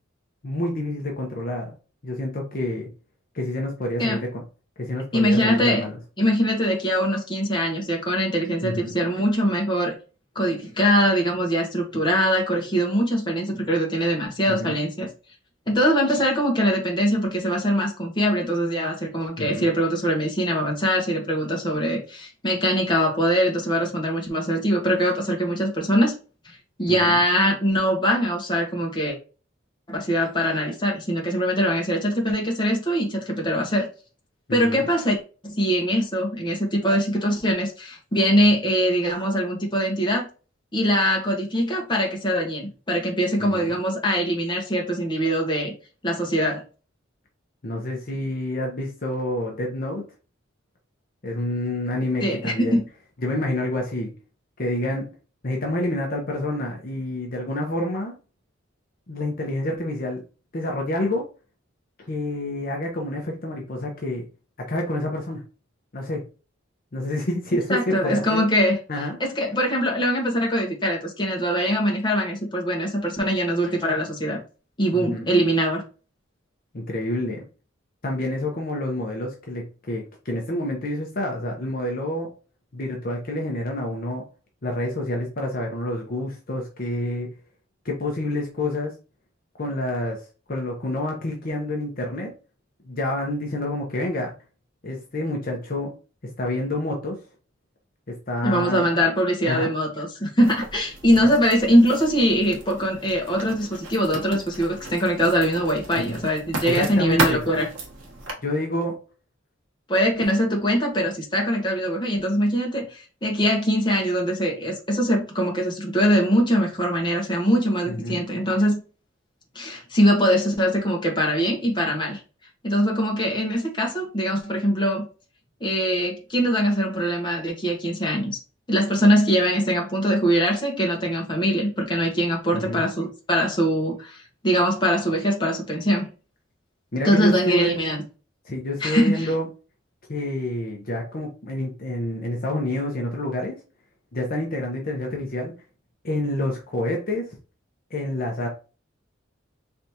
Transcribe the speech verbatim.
muy difícil de controlar. Yo siento que, que sí se nos podría salir Eh, de, con- que sí nos podría salir de las Imagínate, manos. imagínate de aquí a unos quince años, ya con una inteligencia Ujú. artificial mucho mejor codificada, digamos, ya estructurada, corregido muchas falencias, porque ahorita tiene demasiadas Ujú. falencias. Entonces va a empezar como que la dependencia, porque se va a hacer más confiable, entonces ya va a ser como que si le Ujú. preguntas sobre medicina va a avanzar, si le preguntas sobre mecánica va a poder, entonces va a responder mucho más asertivo. Pero ¿qué va a pasar? Que muchas personas Ujú. ya no van a usar como que capacidad para analizar, sino que simplemente le van a decir a ChatGPT hay que hacer esto y ChatGPT lo va a hacer. Pero ¿qué Ujú. pasa si en eso, en ese tipo de situaciones, viene, eh, digamos, algún tipo de entidad y la codifica para que sea dañina, para que empiece como, Ujú. digamos, a eliminar ciertos individuos de la sociedad? No sé si has visto Death Note. Es un anime que también, Sí. yo me imagino algo así, que digan, necesitamos eliminar a tal persona y de alguna forma la inteligencia artificial desarrolla algo que haga como un efecto mariposa que acabe con esa persona. No sé, no sé si, si eso se Exacto, puede es como hacer. que, Ajá. es que, por ejemplo, le van a empezar a codificar, entonces quienes lo vayan a manejar van a decir, pues bueno, esta persona ya no es útil para la sociedad. Y boom, Ujú. eliminado. Increíble. También eso como los modelos que, le, que, que en este momento eso está, o sea, el modelo virtual que le generan a uno las redes sociales para saber uno los gustos, qué, qué posibles cosas con las, con lo que uno va cliqueando en internet, ya van diciendo como que venga, este muchacho está viendo motos, Vamos a está, mandar publicidad de ajá, motos. Y no se está, parece, incluso si por con eh, otros dispositivos, otros dispositivos que estén conectados al mismo Wi-Fi, o ujú, sea, llega a ese nivel de exactamente. locura. Yo digo, Puede que no sea tu cuenta, pero si está conectado al mismo Wi-Fi, entonces imagínate de aquí a quince años donde se, es- eso se, como que se estructure de mucha mejor manera, sea mucho más ujú, eficiente. Entonces, sí va a poder usarse como que para bien y para mal. Entonces fue como que en ese caso, digamos, por ejemplo, eh, ¿quiénes van a ser un problema de aquí a quince años? Las personas que ya ven estén a punto de jubilarse, que no tengan familia, porque no hay quien aporte para ujú. su, para su, digamos, para su vejez, para su pensión. Mira que yo Entonces van a ir estuve, eliminando. sí, yo estuve viendo que ya como en, en- en Estados Unidos y en otros lugares ya están integrando inteligencia artificial en los cohetes, en las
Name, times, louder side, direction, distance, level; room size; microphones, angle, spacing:
voice 1, 0.4-1.7 2.0-2.9 3.3-4.4 4.8-6.0 8.6-9.0 14.5-14.8 19.4-19.7 26.9-27.2 34.5-34.9 43.4-43.8 47.6-50.0 51.2-52.8 53.2-54.1 54.6-55.1 55.4-58.2 59.1-60.2 60.5-61.3 62.0-64.3 64.6-65.4 65.9-66.2 66.9-68.4 68.9-69.2 74.9-75.3 76.7-77.4 78.0-82.3 82.7-84.3 84.6-87.3 87.8-88.9 89.6-90.2 90.5-92.3 92.9-94.3 94.8-95.9 96.2-97.2 98.1-98.8 99.5-99.7 105.9-106.3 106.6-107.4 108.4-109.0 117.9-118.2 132.5-132.9 136.9-137.8 138.4-139.5 140.1-143.6 144.1-145.5 146.0-147.3 147.9-148.5, left 1 dB, 50° left, 0.8 m, -28 dB
voice 2, 5.1-5.8 6.2-9.9 10.3-15.1 15.7-26.1 26.4-29.2 29.9-33.9 34.5-35.2 35.4-40.2 40.7-45.7 46.0-46.6 52.2-52.8 67.7-68.8 69.2-74.4 74.8-75.8 98.4-107.7 109.9-118.8 119.5-122.2 122.6-125.1 125.6-128.4 128.7-134.2 134.4-136.1 137.0-138.0 138.8-139.3, equal, 25° left, 1.2 m, -22 dB
Writing, 100.4-108.3, right 2 dB, 85° right, 1.3 m, -33 dB
4.0 x 3.4 x 2.9 m
head